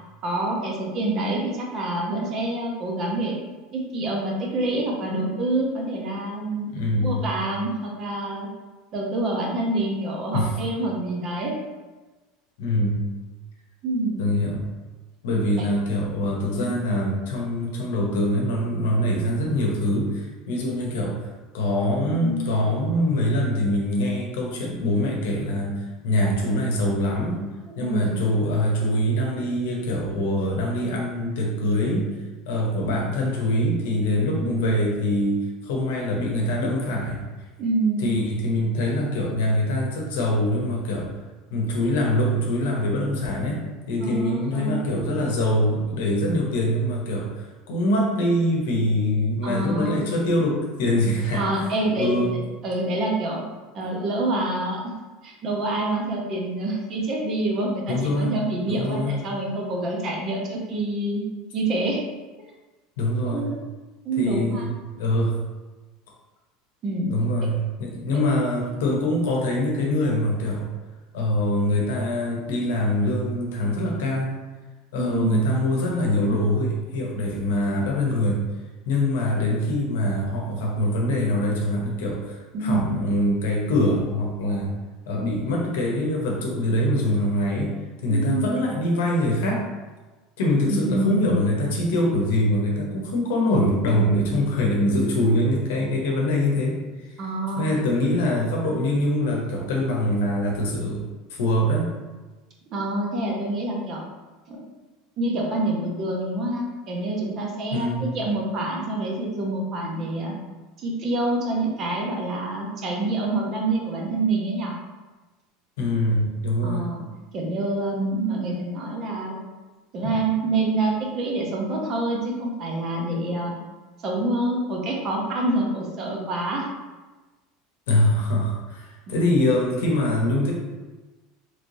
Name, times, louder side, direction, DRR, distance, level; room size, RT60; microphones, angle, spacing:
voice 1, 0.2-3.4 3.7-6.7 7.0-8.5 8.9-11.6 13.8-14.3 15.6-15.7 16.6-16.9 22.1-22.5 27.7-28.2 34.4-34.7 37.6-38.2 44.0-44.8 49.4-50.0 51.3-52.1 52.6-53.4 53.7-54.8 55.2-61.2 61.5-62.0 63.2-63.5 64.0-64.7 66.8-67.1 75.0-75.5 82.5-83.0 88.1-88.7 90.7-91.3 97.2-97.7 102.7-104.0 104.5-104.6 105.2-110.3 110.8-114.8 116.6-117.0 117.3-119.4 119.9-123.5 124.0-126.7 129.1-129.4, right 2 dB, 40° right, 0 dB, 0.7 m, -26 dB
voice 2, 6.7-7.2 10.3-10.5 12.6-13.1 14.2-14.6 15.2-21.3 21.5-27.4 27.8-32.1 32.5-37.2 38.0-41.1 41.5-51.5 52.0-52.3 57.9-58.4 58.7-59.1 63.0-63.5 64.2-64.7 65.0-65.4 67.1-70.7 71.1-74.3 74.9-78.4 78.9-84.7 85.1-87.7 88.0-89.7 90.4-96.8 97.1-97.2 97.6-101.0 101.4-101.9 107.7-108.1 115.8-116.9 120.0-120.1 127.9-130.5, left 1 dB, 85° left, -1 dB, 0.8 m, -24 dB
3.1 x 3.1 x 2.6 m, 1.2 s
supercardioid pair, 140°, 0 cm